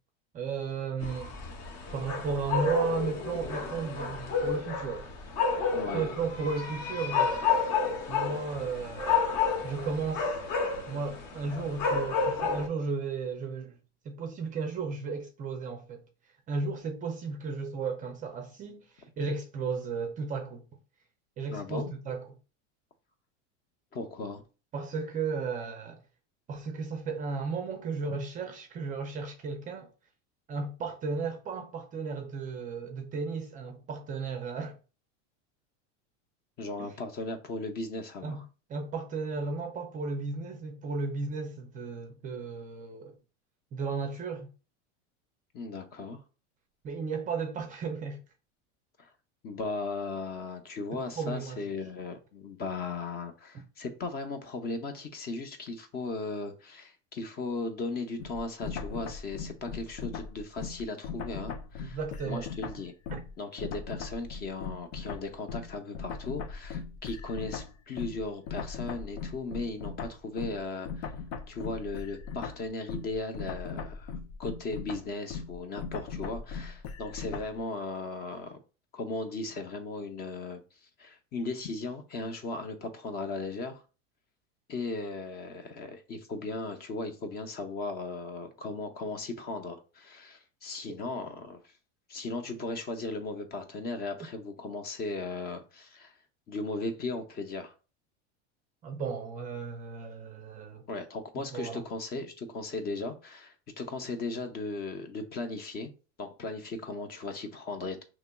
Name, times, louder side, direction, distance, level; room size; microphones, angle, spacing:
voice 1, 0.3-1.3 1.9-5.1 5.9-7.4 8.1-9.3 9.6-10.4 10.9-13.8 14.0-16.0 16.5-20.6 21.4-22.4 24.7-26.0 26.5-29.9 30.5-34.8 38.2-38.4 38.7-43.2 43.7-44.5 46.8-48.2 50.9-51.6 53.5-53.6 61.8-62.5 63.1-63.2 98.8-100.9 101.4-101.8, right 4 dB, 25° right, 0.4 m, -34 dB
sound 1, 1.0-12.7, left 5 dB, 45° left, 0.9 m, -30 dB
voice 2, 5.7-6.0 21.5-21.9 23.9-24.4 36.6-38.4 45.5-46.2 49.0-49.1 49.4-62.0 62.3-62.9 63.4-71.1 71.5-74.1 74.4-78.6 78.9-80.6 81.0-83.8 84.7-91.7 92.1-96.1 96.5-97.7 100.9-105.9 106.2-108.0, left 3 dB, 25° left, 0.6 m, -37 dB
sound 2, 58.2-63.3 63.6-77.6, left 5 dB, 70° left, 0.7 m, -39 dB
5.5 x 3.0 x 2.3 m
supercardioid pair, 145°, 35 cm